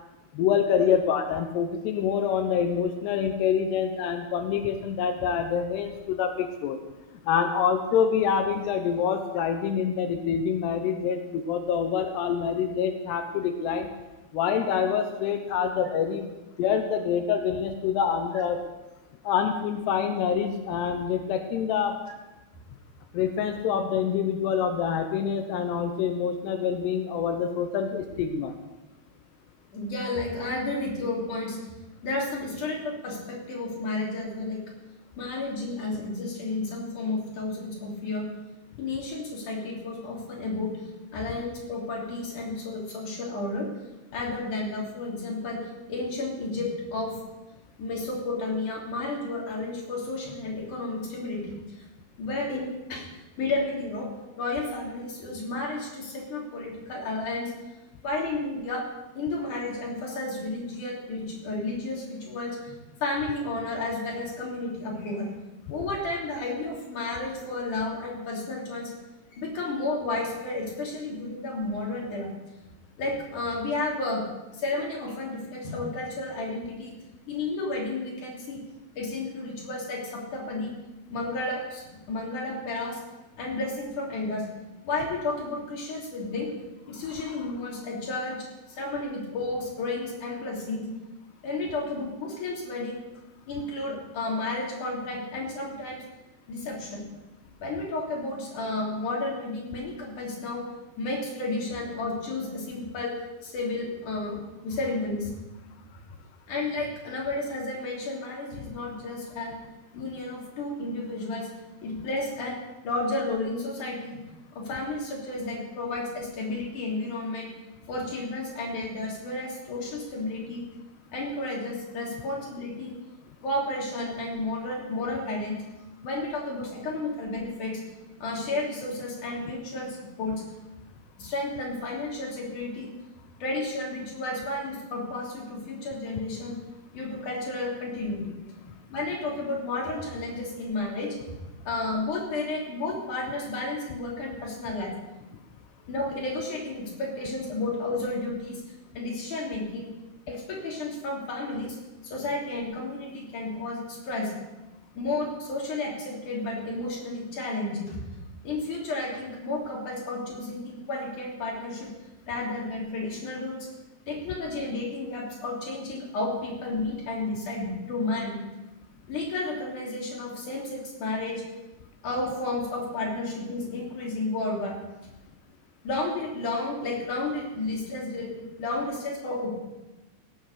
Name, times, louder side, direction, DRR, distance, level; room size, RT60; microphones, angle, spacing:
voice 1, 0.3-6.8 7.3-13.9 14.3-16.3 16.6-18.6 19.2-22.0 23.1-28.6 87.2-87.3, left 7 dB, 90° left, 6 dB, 3.0 m, -26 dB
voice 2, 29.7-31.6 32.0-34.6 35.2-38.2 38.8-40.7 41.1-43.7 44.1-45.6 45.9-47.1 47.8-51.6 52.2-53.1 53.4-54.1 54.4-57.5 58.0-58.8 59.1-62.7 63.0-65.3 65.7-68.9 69.3-72.3 73.0-74.2 74.5-76.9 77.3-78.6 79.0-80.7 81.1-83.0 83.4-84.4 84.8-86.5 86.9-90.8 91.4-93.0 93.5-96.0 96.5-97.0 97.6-100.6 101.0-103.1 103.4-105.3 106.5-109.6 109.9-111.5 111.8-112.6 112.8-114.2 114.5-117.5 117.9-120.6 121.1-123.0 123.4-125.6 126.0-127.8 128.2-130.4 131.2-132.9 133.4-136.5 136.9-138.3 138.9-141.2 141.7-144.9 145.9-148.6 149.0-149.9 150.3-151.8 152.0-154.3 154.9-158.0 158.4-161.9 162.3-163.7 164.1-168.4 169.1-171.4 172.0-174.8 175.8-178.3 178.6-179.5, left 2 dB, 50° left, -3 dB, 4.4 m, -32 dB
17.0 x 8.0 x 6.6 m, 1.0 s
omnidirectional pair, 4.7 m